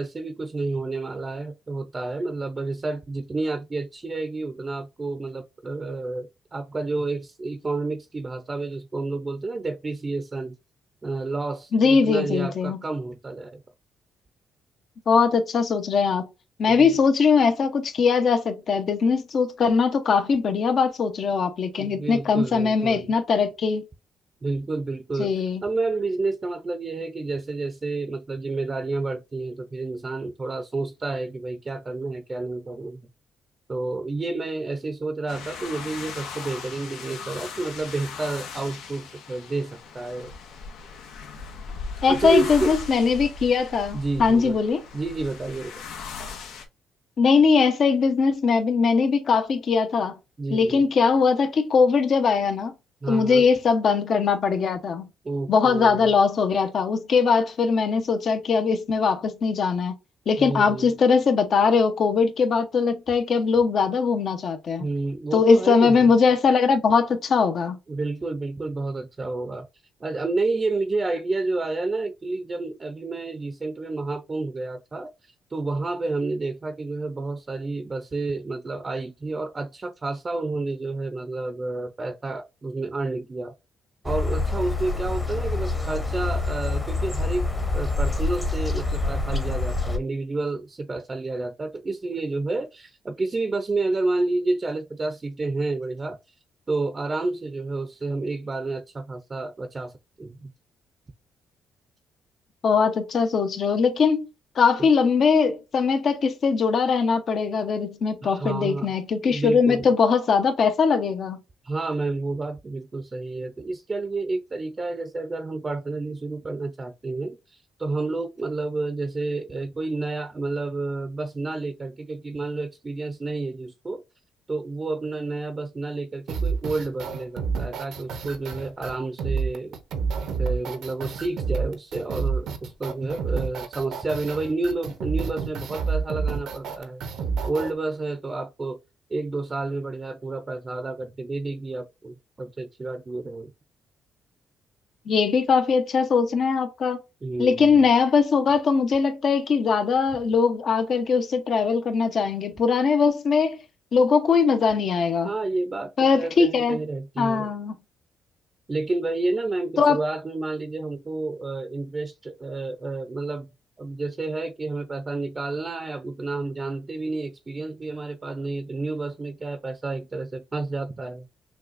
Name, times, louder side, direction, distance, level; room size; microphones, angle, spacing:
voice 1, 0.0-10.6 11.0-13.6 16.8-17.0 21.8-23.1 24.4-33.0 33.7-40.3 42.1-42.7 43.9-44.6 44.9-45.7 50.4-50.8 53.0-53.5 55.2-56.1 60.4-60.9 64.8-66.1 67.9-69.7 70.0-83.5 84.0-96.2 96.7-100.5 104.8-104.9 108.2-108.9 109.2-109.9 111.6-124.0 124.5-129.8 130.4-137.0 137.4-138.8 139.1-143.5 147.2-147.8 155.2-157.5 158.7-163.5 163.8-171.3, right 3 dB, 30° right, 0.6 m, -30 dB
voice 2, 11.7-12.8 15.1-16.3 16.6-23.8 25.2-25.6 42.0-44.8 47.2-50.2 50.5-52.7 53.1-55.1 55.5-59.9 60.3-64.9 65.3-67.8 102.6-104.3 104.6-111.4 145.1-147.0 147.4-153.6 153.9-155.3 156.0-156.8 157.2-157.7 159.8-160.0, left 5 dB, 55° left, 0.8 m, -21 dB
sound 1, 35.3-46.7, left 5 dB, 90° left, 0.9 m, -38 dB
sound 2, 84.0-90.0, left 3 dB, 20° left, 0.9 m, -26 dB
sound 3, 126.3-137.7, right 5 dB, 75° right, 0.8 m, -29 dB
6.3 x 2.3 x 2.5 m
cardioid pair, 90°, 0 cm